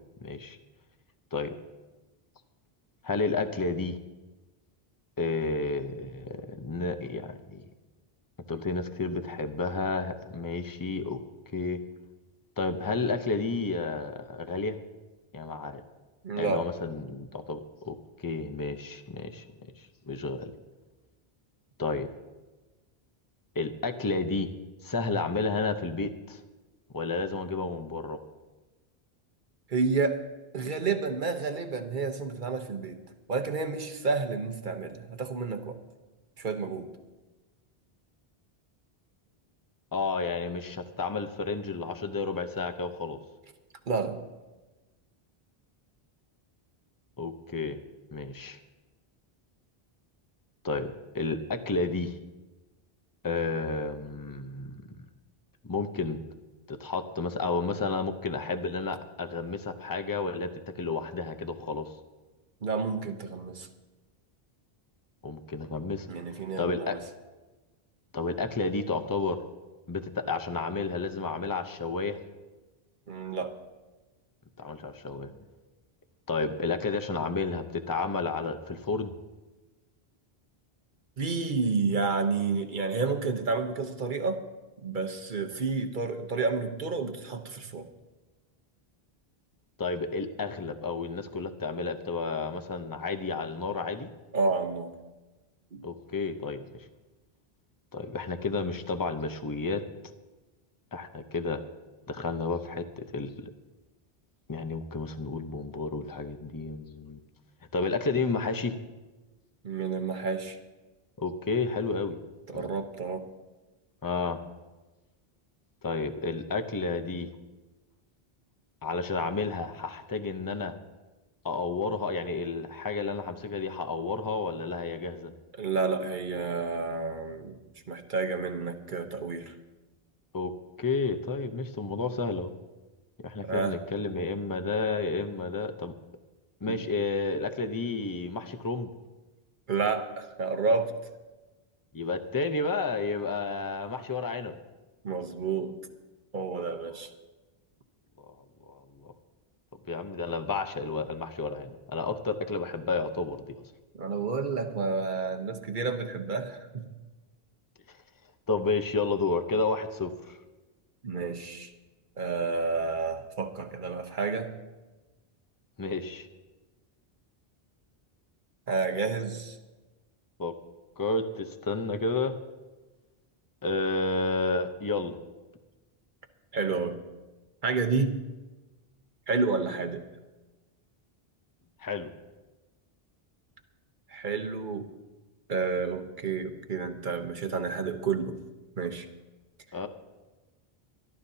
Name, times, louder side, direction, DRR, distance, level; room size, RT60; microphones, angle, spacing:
voice 1, 0.2-0.6 1.3-1.5 3.0-4.0 5.2-7.7 8.5-11.2 11.5-11.8 12.6-14.8 15.3-15.8 16.4-18.0 18.2-19.5 19.8-20.5 21.8-22.1 23.5-24.5 24.8-26.4 26.9-28.2 39.9-43.2 47.2-47.8 48.1-48.6 50.6-52.2 53.2-55.0 55.6-56.2 56.7-61.9 65.2-66.1 66.6-66.9 68.1-69.4 69.9-72.2 74.6-75.3 76.3-79.1 89.8-94.1 95.8-96.7 97.9-99.8 100.9-101.6 102.1-103.5 104.5-107.2 107.7-108.7 111.2-112.2 112.5-112.7 114.0-114.4 115.8-117.3 118.8-120.8 121.4-125.3 130.3-130.5 130.8-132.5 133.2-135.9 136.6-138.9 141.9-144.6 148.2-148.3 148.6-149.1 149.9-153.6 158.5-160.4 165.8-166.3 170.4-170.5 171.0-172.4 173.6-175.2 181.8-182.1 189.7-189.9, left 3 dB, 25° left, 8 dB, 0.7 m, -31 dB
voice 2, 16.2-16.7 29.7-30.2 30.5-33.0 33.3-35.8 36.4-36.9 43.9-44.2 62.6-63.7 66.1-67.0 73.1-73.5 81.2-84.4 84.8-87.9 94.3-94.9 95.7-95.8 106.0-106.1 109.6-110.6 112.5-113.3 125.6-127.5 127.9-129.5 133.4-133.8 136.7-136.8 139.7-140.9 145.0-145.8 146.3-147.1 153.9-156.9 161.0-161.7 162.2-164.5 168.7-169.6 176.5-177.0 177.6-178.2 179.3-180.0 184.1-184.9 185.5-188.4 188.8-189.1, right 4 dB, 55° right, 7 dB, 1.1 m, -30 dB
25.5 x 11.5 x 2.8 m, 1.2 s
omnidirectional pair, 1.0 m